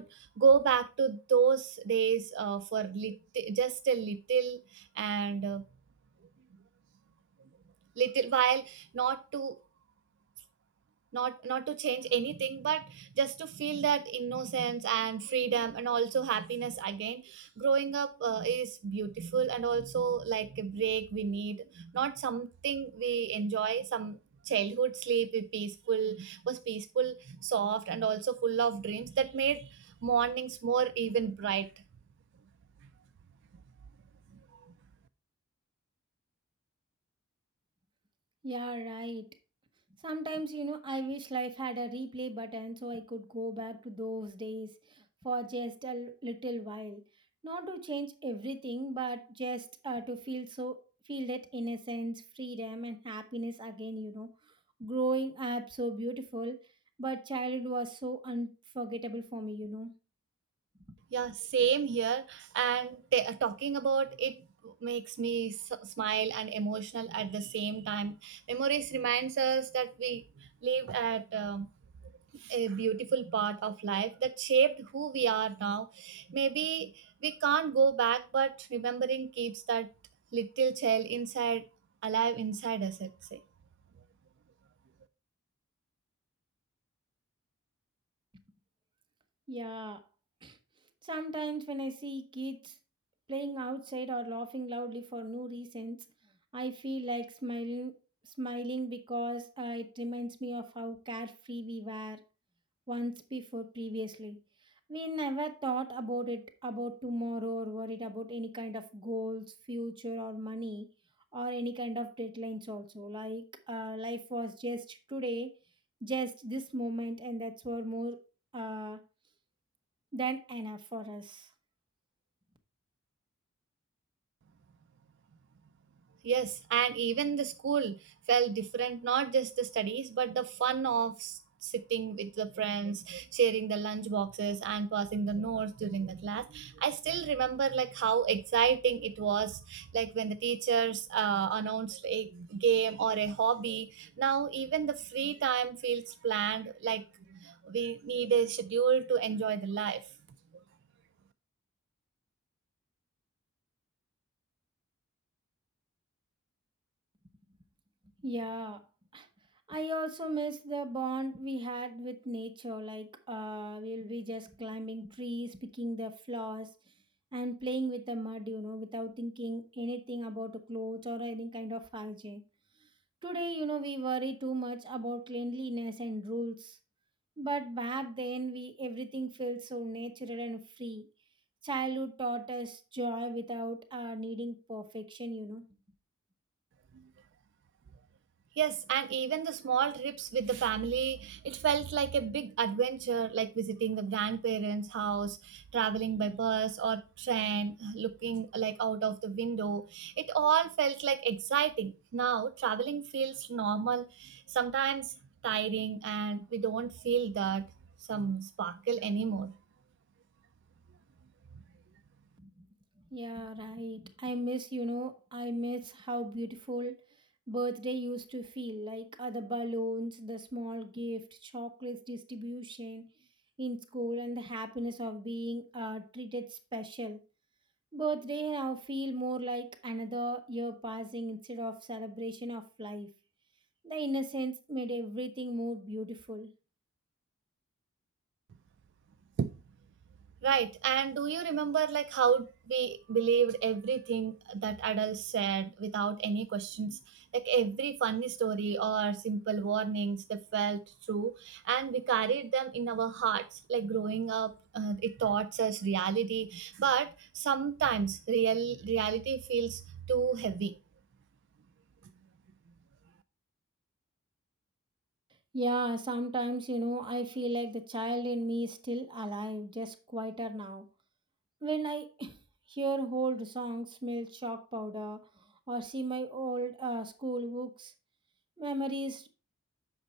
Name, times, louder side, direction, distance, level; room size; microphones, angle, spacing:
voice 1, 0.0-5.6 8.0-9.6 11.1-24.2 24.4-31.7 61.1-64.3 64.6-70.2 70.6-71.7 72.3-79.9 80.3-81.6 82.0-83.4 126.2-147.0 147.3-150.0 188.6-205.1 205.4-207.7 208.1-209.5 239.4-239.5 240.4-250.8 251.1-259.8 260.1-260.7, right 7 dB, 55° right, 0.3 m, -30 dB
voice 2, 38.4-39.3 40.0-47.0 47.4-50.8 51.1-54.3 54.8-56.6 57.0-59.9 60.9-61.0 89.5-90.0 90.4-90.6 91.0-92.7 93.3-96.0 96.5-97.9 98.2-102.2 102.9-104.4 104.9-110.9 111.3-115.5 116.0-118.2 118.5-119.0 120.1-121.5 158.2-158.8 159.1-159.3 159.7-166.7 167.3-172.4 173.2-176.8 177.4-181.1 181.6-185.6 212.4-212.7 213.1-217.0 217.5-223.0 223.6-227.2 227.9-233.1 233.8-236.5 265.5-270.8 271.6-272.4 272.7-277.9 278.6-279.3, right 1 dB, 20° right, 0.9 m, -36 dB
8.0 x 5.4 x 4.2 m
head